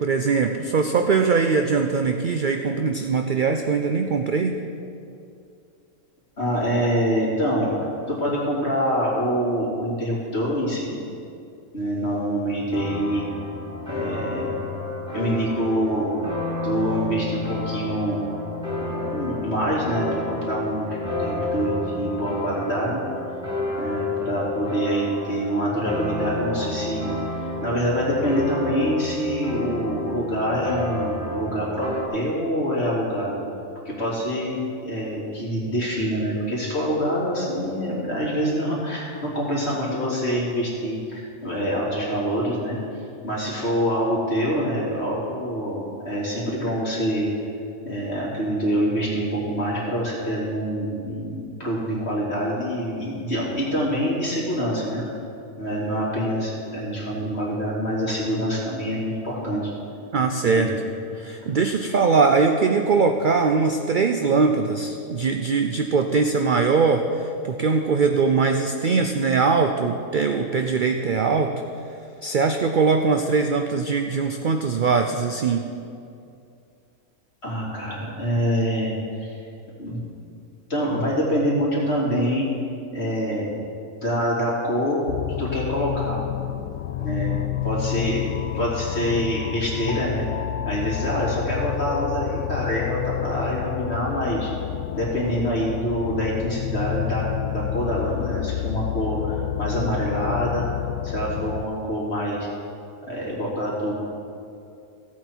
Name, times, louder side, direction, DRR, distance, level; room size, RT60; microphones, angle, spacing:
voice 1, 0.0-4.6 60.1-60.7 61.1-71.6 72.2-75.7, right 4 dB, 75° right, 5 dB, 0.4 m, -21 dB
voice 2, 6.4-11.0 11.7-13.3 13.9-14.6 15.1-16.2 16.6-18.2 18.9-23.0 23.7-27.1 27.6-33.4 33.8-42.8 43.2-47.3 47.8-55.0 55.6-59.7 60.4-60.7 77.4-78.9 79.2-79.4 79.8-80.0 80.7-82.5 82.9-83.5 84.0-85.0 85.3-86.2 87.0-88.2 88.5-90.3 90.6-94.5 94.9-100.6 101.0-102.5 103.1-103.9, equal, 45° left, -5 dB, 2.9 m, -25 dB
sound 1, 12.7-32.1, left 2 dB, 5° right, 2.1 m, -30 dB
sound 2, 85.1-101.6, left 14 dB, 85° left, 1.1 m, -29 dB
15.5 x 8.3 x 4.5 m, 2.5 s
omnidirectional pair, 1.6 m